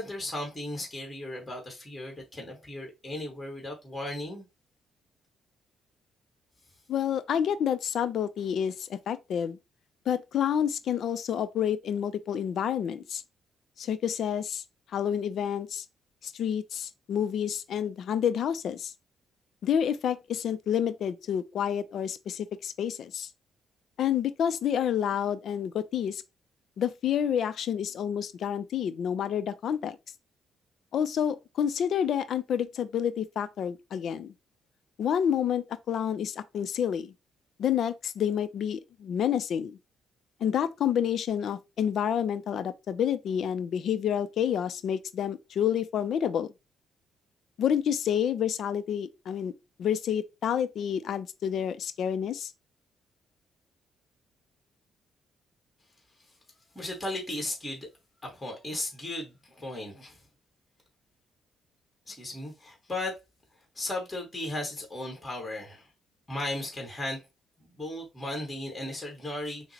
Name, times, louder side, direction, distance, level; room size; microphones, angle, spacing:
voice 1, 0.0-4.5 56.2-56.3 56.7-57.9 58.2-60.2 62.1-63.2 63.7-65.9 66.3-67.2 67.6-69.7, left 1 dB, 15° left, 1.6 m, -36 dB
voice 2, 6.9-9.6 10.1-13.2 13.8-14.6 14.9-15.8 16.2-18.9 19.6-23.3 24.0-26.2 26.8-30.0 30.9-34.3 35.0-37.1 37.6-39.8 40.4-46.5 47.6-49.5 49.8-52.5, left 9 dB, 65° left, 0.4 m, -29 dB
5.7 x 2.1 x 2.8 m
cardioid pair, 90°, 0 cm